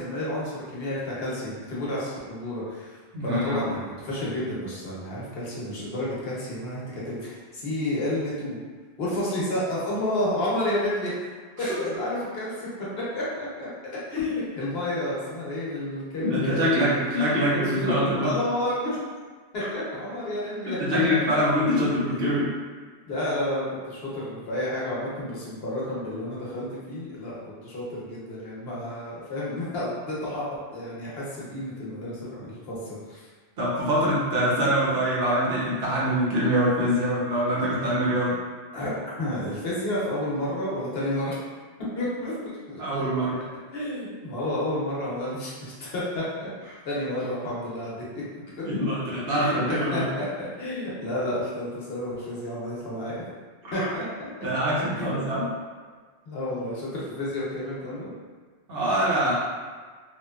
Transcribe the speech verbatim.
استغلال العنصر الكيميائي بتاع كالسيوم، اكتبوا لي على السبوره. وانا طبعا كنت فاشل جدا، بس انا عارف كالسيوم مش لدرجه كالسيوم، انا كنت كاتب سي ال اتنين والفصل يسقف الله عمر يا بني. عارف الكالسيوم الميه اسمها ايه ده انت بالكلمه؟ شكلك شكلك شاطر بقى. عمر عمر يا انت بني. شكلك فعلا كنت شاطر في الكيمياء. لا انا كنت شاطر في اي حاجه عامه، بس مقارنه باللي انا دخلت فيه لا كنت شاطر جدا يعني، ما فاهم. ابتديت أح- يعني احس بقيمه المدارس الخاصه. طب في فترة ثانوي طيب عملت ايه في امتحان الكيمياء والفيزياء ولا ولا انت كنت علمي رياضة؟ الفيزياء في اول مره ولا تاني مره؟ أول مرة. ما هو اول مره ما قالش. تاني مره الحمد لله عديت. يلا طلعت على خير ولا ايه؟ لا لا، في ثالثه ثانوي الفيزياء عملتها معايا. ده انا عكسك خالص يا عم. لا والله شاطر في الفيزياء والكيمياء الكلام ده. اه انا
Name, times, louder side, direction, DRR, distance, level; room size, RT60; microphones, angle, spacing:
voice 1, 0.0-3.0 3.2-8.6 9.0-11.1 11.6-12.7 13.0-17.1 17.5-18.9 19.5-20.8 21.3-21.4 23.1-27.3 27.6-33.3 38.7-41.3 42.0-43.3 43.7-46.5 46.9-48.0 48.5-48.6 49.3-49.6 49.9-53.3 53.7-54.5 55.0-55.3 56.3-58.1, left 1 dB, 70° left, -7 dB, 1.0 m, -31 dB
voice 2, 3.1-3.6 11.6-11.7 16.2-18.4 20.8-22.5 33.6-38.3 42.8-43.4 48.6-50.1 53.6-53.9 54.4-55.5 58.7-59.3, equal, 65° right, -6 dB, 0.9 m, -24 dB
2.9 x 2.2 x 2.3 m, 1.5 s
omnidirectional pair, 1.1 m